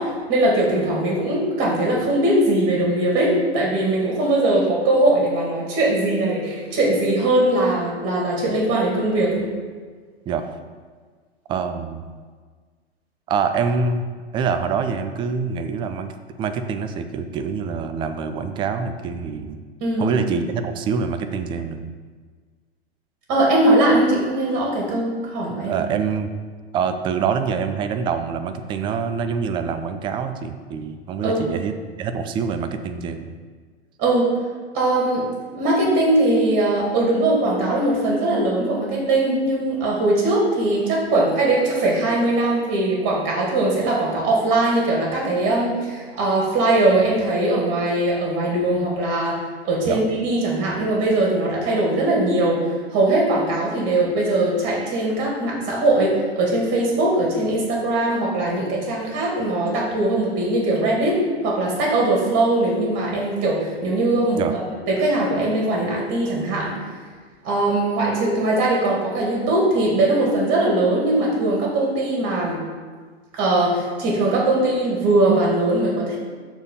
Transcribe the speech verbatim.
Nên là, kiểu, thỉnh thoảng mình cũng cảm thấy là không biết gì về đồng nghiệp ấy, tại vì mình cũng không bao giờ có cơ hội để mà nói chuyện gì này, chuyện gì hơn là là là chuyện liên quan đến công việc. Dạ. Ờ. Ờ, em ý là hồi đó giờ em cứ nghĩ là market marketing nó sẽ, kiểu, kiểu như là, làm về quảng cáo này kia thì hông biết là Ừm. chị giải thích một xíu về marketing cho em được? Ờ, em nói lại đi, chị không nghe rõ cái câu hỏi của em. Ờ, em ờ, từ đó đến giờ em hay đánh đồng là marketing nó nó giống như là làm quảng cáo á chị, thì hông biết là chị giải Ừ. thiết giải thích một xíu về marketing cho em. Ừ, ờm, marketing thì, ờ, ừ, đúng rồi, quảng cáo là một phần rất là lớn của marketing, nhưng, ờ, hồi trước thì chắc khoảng cách đây chắc phải hai mươi năm thì quảng cáo thường sẽ là quảng cáo offline, như kiểu là các cái, ơ, ờ, flyer em thấy ở ngoài ở ngoài đường hoặc là ở Dạ. trên ti vi chẳng hạn. Nhưng mà bây giờ thì nó đã thay đổi rất là nhiều, hầu hết quảng cáo thì đều bây giờ chạy trên các mạng xã hội, ở trên Facebook, ở trên Instagram hoặc là những cái trang khác nó đặc thù hơn một tí như kiểu Reddit hoặc là Stack Overflow nếu như mà em, kiểu, nếu như, Dạ. ờ, tệp khách hàng của em liên quan đến i tê chẳng hạn. Ờm, ngoại trừ ngoài ra thì còn có cả YouTube thì đấy là một phần rất là lớn, nhưng mà thường các công ty mà, ờ, chỉ thường các công ty vừa và lớn mới có thể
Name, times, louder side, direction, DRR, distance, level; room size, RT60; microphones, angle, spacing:
voice 1, 0.0-9.5 19.8-20.1 23.3-25.8 31.2-31.4 34.0-34.3 34.7-35.3 35.5-49.4 49.6-64.6 64.9-66.8 67.4-72.6 73.3-76.2, right 2 dB, 35° right, -3 dB, 2.3 m, -20 dB
voice 2, 11.5-12.1 13.3-14.0 14.3-16.1 16.4-19.6 20.0-21.9 25.7-26.3 26.7-33.3 49.8-50.0 64.4-64.5, right 6 dB, 15° right, 8 dB, 0.3 m, -25 dB
6.8 x 4.4 x 5.5 m, 1.5 s
hypercardioid pair, 105°, 33 cm